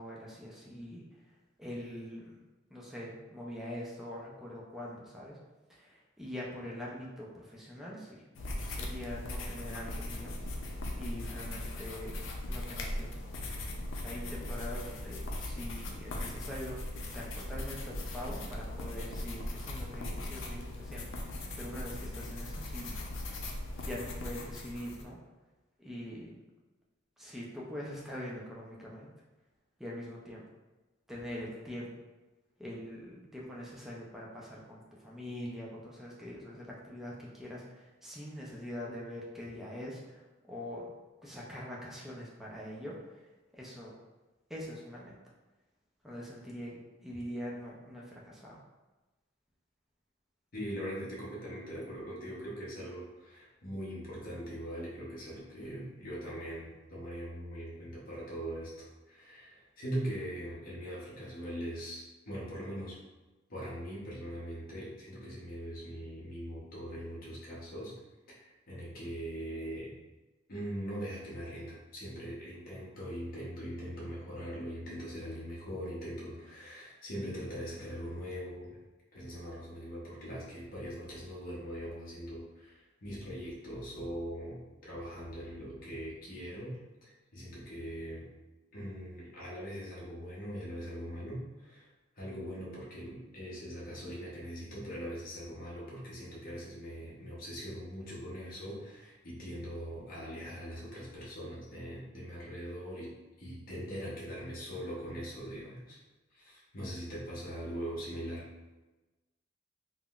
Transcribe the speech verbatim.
era así, así, él, no sé, movía esto o recuerdo cuándo, ¿sabes? Y ya por el ámbito profesional, sí, quería no tener algo mío y realmente no tener tiempo. Hay temporadas donde sí es necesario estar totalmente ocupado para poder decir que son los beneficios de invitación, pero una vez que estás en eso, sí, ya te puedes decidir, ¿no? Y sí, tú puedes estar bien económicamente y al mismo tiempo tener el tiempo, el tiempo necesario para pasar con tu familia, con tus seres queridos, hacer la actividad que quieras sin necesidad de ver qué día es o sacar vacaciones para ello. Eso, eso es una meta, donde sentiría y diría, no, no he fracasado. Sí, la verdad que estoy completamente de acuerdo contigo. Creo que es algo muy importante igual y creo que es algo que yo también tomaría muy en cuenta para todo esto. Siento que el miedo al fracaso igual es, bueno, por lo menos para mí personalmente, siento que ese miedo es mi, mi motor en muchos casos, en el que mm, no deja que me rinda. Siempre intento, intento, intento mejorarlo, intento ser alguien mejor, intento siempre tratar de sacar algo nuevo. Esas son las razones igual por las que varias noches no duermo, digamos, haciendo mis proyectos o trabajando en lo que quiero. Y siento que mm, a la vez es algo bueno y a la vez algo malo. Algo bueno porque es esa gasolina que necesito, pero a la vez es algo malo porque siento que a veces me, me obsesiono mucho con eso y tiendo a alejar a las otras personas de, de mi alrededor y, y tender a quedarme solo con eso, digamos. No sé si te pasa algo similar.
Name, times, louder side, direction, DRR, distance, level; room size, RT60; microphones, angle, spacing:
voice 1, 0.0-2.4 2.7-5.4 5.7-8.2 8.7-10.3 10.9-12.2 12.4-13.1 14.0-23.0 23.8-25.2 25.8-26.4 27.2-29.1 29.8-30.4 31.1-31.9 32.6-40.9 41.2-43.3 43.5-43.9 44.5-45.1 46.0-48.6, equal, ahead, -5 dB, 0.4 m, -43 dB
sound 1, 8.4-25.0, left 1 dB, 80° left, 0.4 m, -39 dB
voice 2, 50.5-63.0 63.5-67.9 68.4-69.9 70.5-78.8 79.1-86.8 87.3-88.2 88.7-91.9 92.2-106.0 106.3-108.5, equal, 45° left, -7 dB, 0.8 m, -41 dB
3.6 x 2.1 x 2.3 m, 1.1 s
head